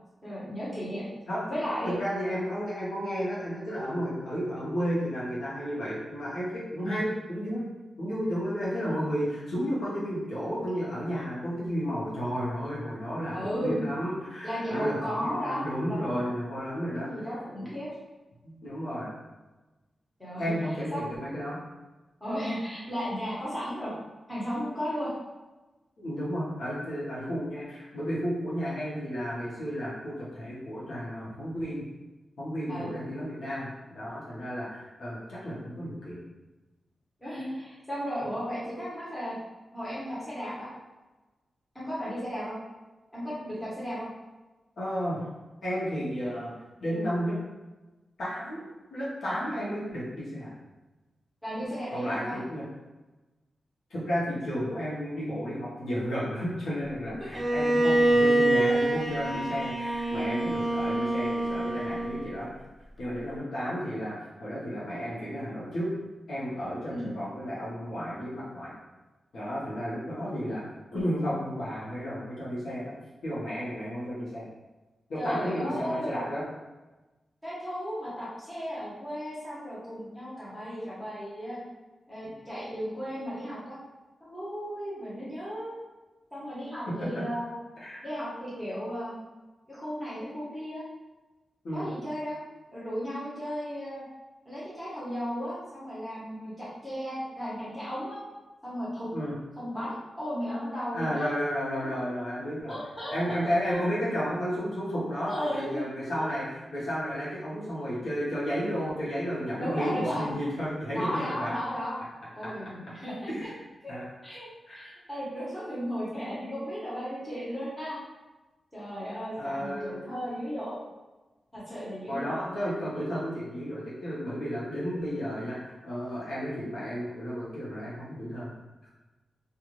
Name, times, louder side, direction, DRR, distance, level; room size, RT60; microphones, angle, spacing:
voice 1, 0.2-1.1 1.5-1.9 6.8-7.0 13.3-13.8 14.4-16.1 16.9-17.9 20.2-20.5 20.9-21.0 22.2-23.9 24.3-25.1 32.7-33.0 37.2-39.4 39.7-40.7 41.7-42.6 43.1-44.1 51.4-52.4 66.9-67.1 75.2-76.2 77.4-81.6 82.1-83.8 84.2-85.7 86.3-87.5 88.0-89.2 89.7-90.8 91.7-92.4 92.7-94.0 94.4-98.2 98.6-99.1 99.6-101.3 102.7-103.1 103.7-103.8 105.3-105.8 106.2-106.3 109.6-110.3 110.9-112.0 112.3-113.1 113.8-114.0 114.2-114.8 115.1-118.0 118.7-120.8 121.5-122.4, equal, 10° left, -9 dB, 1.2 m, -35 dB
voice 2, 1.8-7.7 8.0-17.3 17.6-17.7 18.4-19.1 20.4-21.6 26.0-31.8 32.4-36.2 44.8-45.2 45.6-46.5 46.8-47.4 48.2-48.6 48.9-50.5 51.9-52.6 53.9-62.5 63.0-65.9 66.3-68.7 69.3-70.6 70.9-72.9 73.2-74.5 75.1-76.4 87.0-87.2 87.8-88.1 91.6-91.8 99.1-99.3 100.9-102.8 103.1-106.4 106.7-111.5 113.3-113.5 113.9-114.1 114.7-114.9 119.4-119.9 122.1-128.5, equal, 85° left, -8 dB, 1.0 m, -32 dB
Bowed string instrument, 57.3-62.3, right 1 dB, 10° right, 0.4 m, -26 dB
2.5 x 2.5 x 3.1 m, 1.1 s
wide cardioid pair, 125°, 0 cm